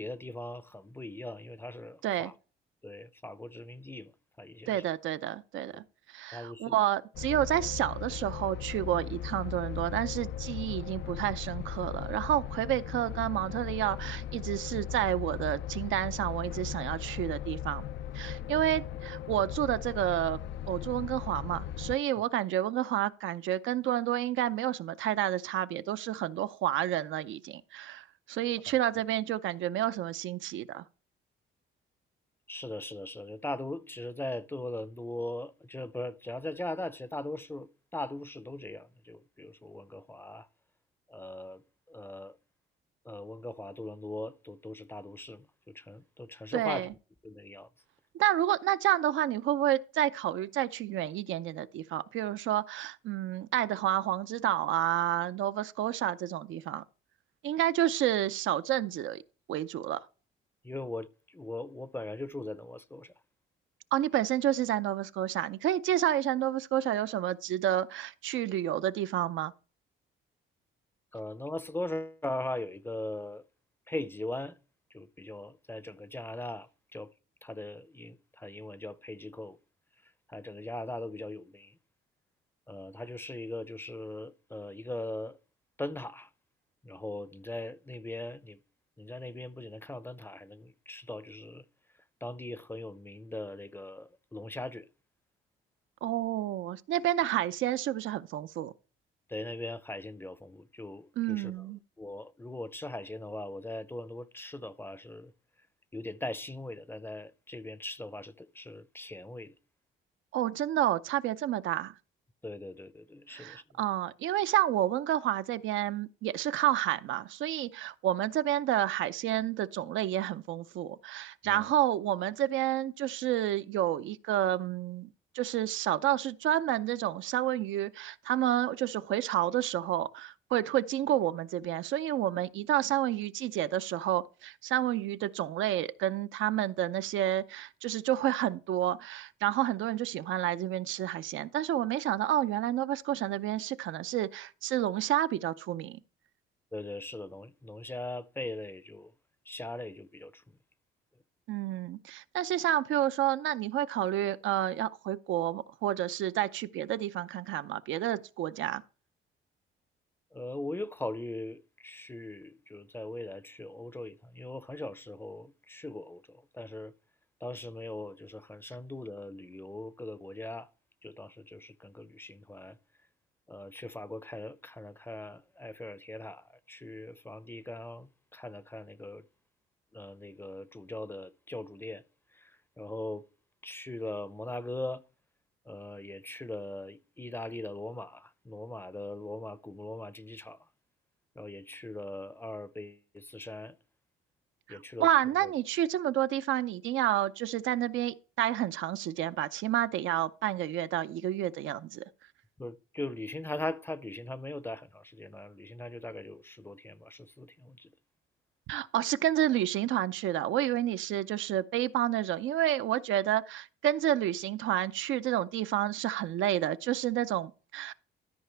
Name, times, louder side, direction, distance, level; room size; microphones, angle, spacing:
voice 1, 0.0-2.3 2.8-4.1 4.4-4.9 5.7-5.8 6.3-6.7 28.7-28.8 32.5-40.5 41.1-42.4 43.0-46.9 47.2-47.7 60.6-63.1 71.1-73.5 73.9-74.6 74.9-77.1 77.4-79.6 80.0-81.8 82.7-85.4 85.8-86.3 86.8-88.6 89.0-91.7 92.2-94.9 99.3-101.7 102.0-105.3 105.9-109.5 112.4-113.6 121.4-121.7 146.7-149.1 149.5-150.4 160.3-166.9 167.4-170.7 171.0-172.8 173.5-179.2 179.9-182.0 182.3-183.2 183.6-185.0 185.7-190.6 191.4-193.8 194.7-195.1 195.4-195.5 202.6-207.9, left 1 dB, 10° left, 0.6 m, -40 dB
voice 2, 4.7-17.9 18.1-20.4 20.7-30.8 46.5-46.9 48.1-56.8 57.4-59.2 59.5-60.1 63.9-69.5 96.0-98.7 101.2-101.8 110.3-111.9 113.3-125.1 125.3-146.0 151.5-158.8 194.7-202.0 208.7-217.9, right 12 dB, 75° right, 0.5 m, -30 dB
sound 1, 7.1-22.0, left 10 dB, 65° left, 0.4 m, -38 dB
13.0 x 4.9 x 3.4 m
cardioid pair, 90°, 20 cm